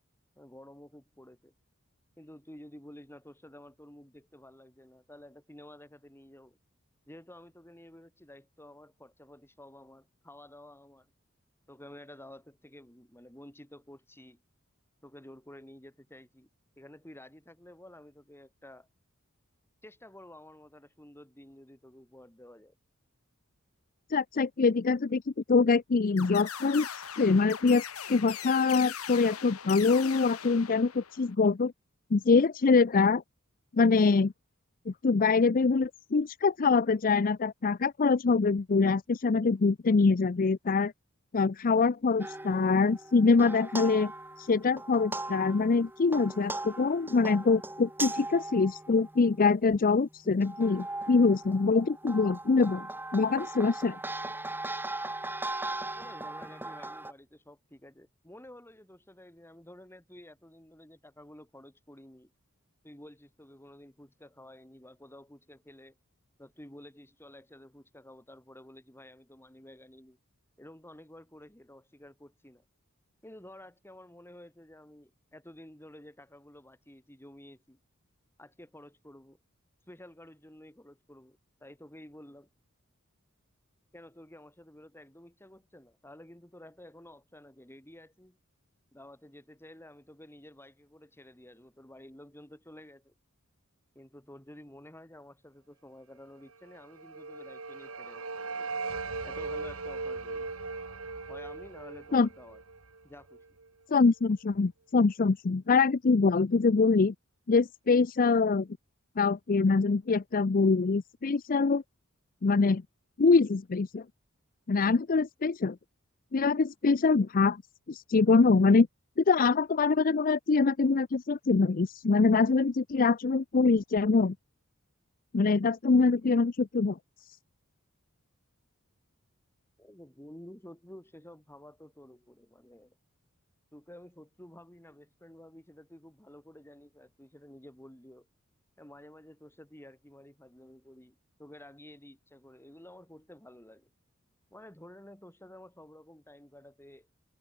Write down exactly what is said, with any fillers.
আর গরমও খুব পড়েছে। কিন্তু তুই যদি বলিস না তোর সাথে আমার তোর মুখ দেখতে ভালো লাগছে না, তাহলে একটা সিনেমা দেখাতে নিয়ে যাবো। যেহেতু আমি তোকে নিয়ে বেরোচ্ছি, দায়িত্ব আমার, খরচাপাতি সব আমার, খাওয়া দাওয়া আমার। তোকে আমি একটা দাওয়াতের থেকে মানে বঞ্চিত করছি, তোকে জোর করে নিয়ে যেতে চাইছি। এখানে তুই রাজি থাকলে বল, আমি তোকে একটা চেষ্টা করবো আমার মতো একটা সুন্দর দিন যদি তোকে উপহার দেওয়া যায়। আচ্ছা আচ্ছা, একটু এদিকে তো দেখি তো, তোর গায়ে কি জ্বর হচ্ছে? মানে তুই আজকে হঠাৎ করে এত ভালো আচরণ কেন করছিস বলতো? যে ছেলেটা মানে একটু বাইরে বের হলে ফুচকা খাওয়াতে চায় না, তার টাকা খরচ হবে বলে আজকে সে আমাকে ঘুরতে নিয়ে যাবে, তার আহ, খাওয়ার খরচ তার, সিনেমা দেখালে সেটার খরচ তার, মানে কি হয়েছে আজকে তো? মানে তো তো তুই ঠিক আছিস? তোর কি গাড়িটা জ্বর উঠছে নাকি? কি হয়েছে বলতো, একটু বল, খুলে বল। বকা দিচ্ছে বাসায়? না না, ঝগড়াঝাটি হয়নি, বাড়িতে সব ঠিক আছে। মনে হলো যে তোর সাথে একদিন, আমি ধরে নে তুই এতদিন ধরে যে টাকাগুলো খরচ করিনি, তুই বলছিস তোকে কোনোদিন ফুচকা খাওয়াইনি, বা কোথাও ফুচকা খেলে তা তুই বলেছিস চল একসাথে ফুচকা খাবো, তারপরে বলেছি ভাই আমি তো মানি ব্যাগ আনিনি। এরকম তো অনেকবার করেছি, এটা অস্বীকার করছি না। কিন্তু ধর আজকে আমার মনে হয়েছে যে আমি এতদিন ধরে যে টাকাগুলো বাঁচিয়েছি জমিয়েছি, আজকে খরচ করব, স্পেশাল কারোর জন্যই খরচ করব। তাই তোকেই বললাম। কেন, তোর কি আমার সাথে বেরোতে একদম ইচ্ছা করছে না? তাহলে কিন্তু তোর এত এখনো অপশন আছে, রেডি আছিস। দাওয়াতে যেতে চাইলে আমি তোকে নিজের বাইকে করে ছেড়ে দিয়ে আসবো, তোর বাড়ির লোকজন তো চলে গেছে। কিন্তু তোর যদি মনে হয় যে আমার সাথে তো সময় কাটানোর ইচ্ছে নেই, আমি কিন্তু তোকে দায়িত্ব নিয়ে ছেড়ে আসতে পারি। এত ভালো একটা অফার দেবো, হয় আমি না হলে তোর শোন দাওয়াত, যা খুশি। শোন শোন শোন শোন শোন শোন, তার আগে তুই বল, তুই যে বললি যে স্পেশাল কাউকে না যেন কি একটা বললি স্পেশাল, মানে হু ইজ স্পেশাল? মানে আমি তোর স্পেশাল? তুই আমাকে স্পেশাল ভাবছিস জীবনও? মানে তুই তো, আমার তো মাঝে মাঝে মনে হয় তুই আমাকে মনে হয় একটা সত্যি ভাবিস, মানে মাঝে মাঝে যে তুই আচরণ করিস যেমন, মানে তার তো মনে হয় তুই আমাকে সত্যি ভাবিস। এই যে বন্ধু শত্রু সেসব ভাবা তো তোর উপরে, মানে তোকে আমি শত্রু ভাবি না বেস্ট ফ্রেন্ড ভাবি সেটা তুই খুব ভালো করে জানিস, আর তুই সেটা নিজে বললিও। হ্যাঁ, মাঝে মাঝে তোর সাথে ইয়ার্কি মারি, ফাজলামি করি, তোকে রাগিয়ে দিই ইচ্ছা করে, এগুলো আমার করতে ভালো লাগে। মানে ধরে নে তোর সাথে আমার সব রকম টাইম কাটাতে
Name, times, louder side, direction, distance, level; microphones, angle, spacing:
voice 1, 0.4-1.5 2.2-6.6 7.1-11.1 11.7-14.4 15.0-16.5 16.8-18.9 19.8-22.7 55.7-62.3 62.8-66.0 66.4-70.2 70.6-72.6 73.2-77.8 78.4-79.4 79.9-82.5 83.9-88.4 88.9-93.1 93.9-98.7 99.2-100.6 101.3-102.6 103.0-103.4 129.8-133.0 133.7-138.3 138.8-143.9 144.5-147.1, left 1 dB, 10° left, 4.1 m, -52 dB
voice 2, 24.1-25.2 25.5-31.7 32.1-33.2 33.7-34.3 34.9-40.9 41.3-44.1 44.4-52.9 53.1-54.0 102.1-102.3 103.9-107.1 107.5-108.7 109.2-111.8 112.4-112.8 113.2-114.0 114.7-115.8 116.3-117.6 117.9-118.9 119.2-124.3 125.3-127.0, left 4 dB, 40° left, 0.5 m, -24 dB
sound 1, 26.2-31.3, left 9 dB, 85° left, 1.5 m, -41 dB
sound 2, 42.2-49.6 50.3-57.1, right 2 dB, 10° right, 2.1 m, -39 dB
sound 3, 96.7-103.7, right 3 dB, 70° right, 2.0 m, -39 dB
head